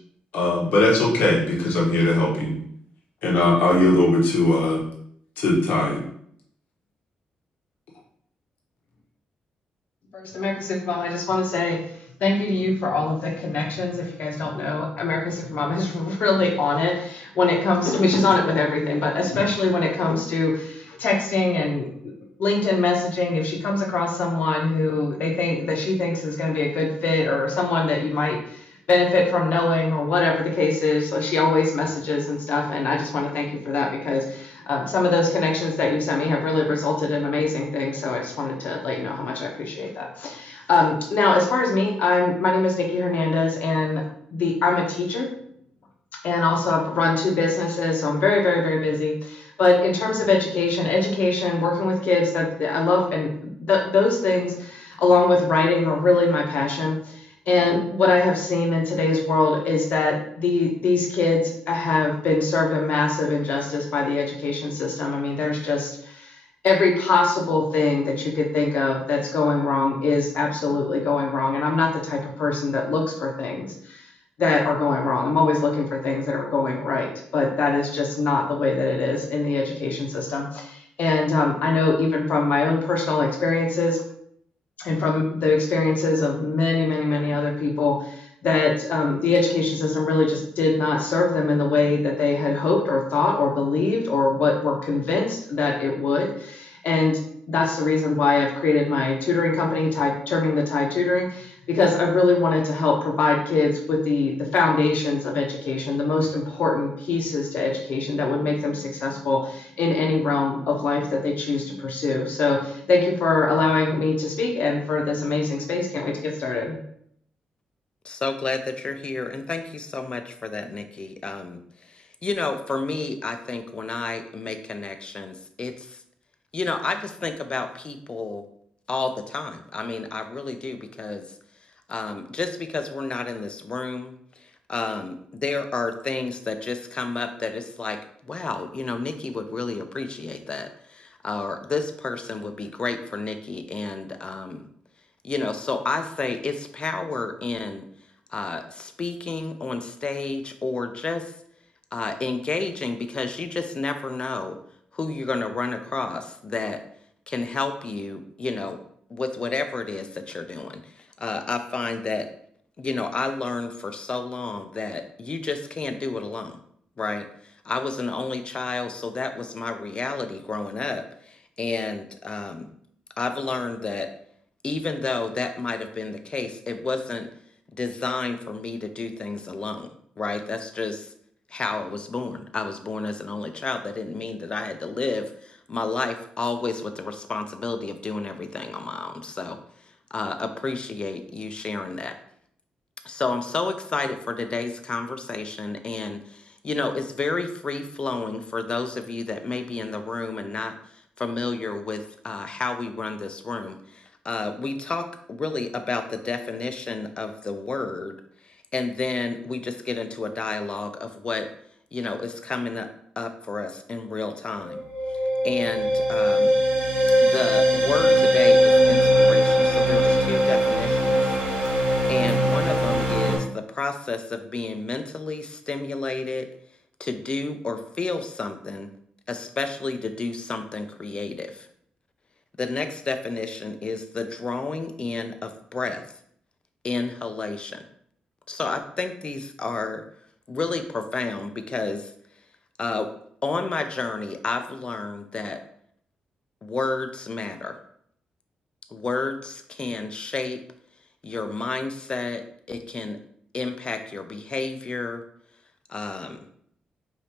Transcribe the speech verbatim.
Uh, but that's okay because I'm here to help you. And I'll, I'll yield over to, uh, to Ty. First, American Supermom, I just want to say thank you to you for all of the connections. If you guys don't know, American Supermom is really on it when it comes to, I mean, she's on it with everything, but especially when it comes to texting and LinkedIn messaging. If she comes across someone who they think that she thinks is going to be a good fit, or someone that you might benefit from knowing, or whatever the case is, so she always messages and stuff. And I just want to thank you for that, because um, some of those connections that you sent me have really resulted in amazing things. So I just wanted to let you know how much I appreciate that. Um, now, as far as me, I'm, my name is Nikki Hernandez, and the I'm a teacher, and also I run two businesses, so I'm very, very, very busy. But in terms of education, education, working with kids, that I love, and th- those things, along with writing, are really my passion. And what I have seen in today's world is that the these kids have been served a massive injustice by the education system. I mean, there's just every possible thing that you could think of that's going wrong is absolutely going wrong. And I'm not the type of person that looks for things that are going wrong. I'm always looking for things that are going right, but that is just not the way that it is in the education system. And um, I know even from my own personal experiences, and from the experiences of many, many, many other people, that um, the education system really just did not serve them in the way that they had hoped or thought or believed, or what were convinced that it would. And that's the reason why I've created my tutoring company, Ty, Turning the Tide Tutoring, because I really wanted to help provide kids with the, the foundations of education, the most important pieces to education that would make them successful in any realm of life that they choose to pursue. So thank you for allowing me to speak and for this amazing space. Can't wait to get started. So glad that you're here, and thank you so much for that, Nikki. Um, you know, for me, I think when I make connections, it's, you know, I just think about people all the time. I mean, I really do, because um, just because we're not in this room, um, there are things that just come up that it's like, wow, you know, Nikki would really appreciate that. Or this person would be great for Nikki. And, um, you know, so I say it's power in uh, speaking on stage, or just uh, engaging, because you just never know who you're going to run across that can help you, you know, with whatever it is that you're doing. Uh, I find that, you know, I learned for so long that you just can't do it alone, right? I was an only child, so that was my reality growing up. And um, I've learned that even though that might have been the case, it wasn't designed for me to do things alone, right? That's just how I was born. I was born as an only child. That didn't mean that I had to live my life always with the responsibility of doing everything on my own. So uh, appreciate you sharing that. So I'm so excited for today's conversation, and you know, it's very free flowing for those of you that may be in the room and not familiar with uh, how we run this room. Uh, we talk really about the definition of the word, and then we just get into a dialogue of what, you know, is coming up, up for us in real time. And um, the word today is inspiration. So there's two definitions. And one of them is the process of being mentally stimulated to do or feel something, especially to do something creative. The next definition is the drawing in of breath, inhalation. So I think these are really profound, because uh, on my journey, I've learned that words matter. Words can shape your mindset. It can impact your behavior. Um,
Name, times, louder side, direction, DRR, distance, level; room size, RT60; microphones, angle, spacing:
voice 1, 0.3-2.6 3.2-4.8 5.4-6.0, left 2 dB, 90° left, -2 dB, 1.2 m, -19 dB
voice 2, 10.1-11.8 12.2-21.9 22.4-28.4 28.9-44.0 44.3-45.3 46.2-53.3 53.6-57.0 57.5-65.9 66.6-73.7 74.4-80.7 81.0-84.0 84.8-88.0 88.4-97.2 97.5-116.8, left 3 dB, 70° left, 1 dB, 0.9 m, -22 dB
voice 3, 118.0-126.0 126.5-128.4 128.9-131.4 131.9-144.6 145.2-147.9 148.3-151.4 151.9-154.6 154.9-156.8 157.3-158.8 159.1-162.3 162.8-166.6 167.0-172.7 173.2-174.1 174.6-177.3 177.7-179.9 180.2-181.1 181.5-192.1 193.0-208.2 208.4-211.5 211.9-212.9 213.2-214.8 215.1-216.6 217.2-221.4 222.1-226.5 227.0-228.9 229.3-231.7 232.6-236.0 236.8-237.8 238.5-240.0 240.5-242.1 242.8-243.1 243.4-245.6 246.6-247.7 248.9-250.6 251.2-252.4 252.7-253.2 253.5-255.2 255.9-256.4, left 3 dB, 35° left, 8 dB, 0.5 m, -30 dB
sound 1, 214.6-223.4, equal, 90° right, 1.5 m, -20 dB
5.1 x 2.7 x 2.9 m, 0.66 s
cardioid pair, 90°, 3 cm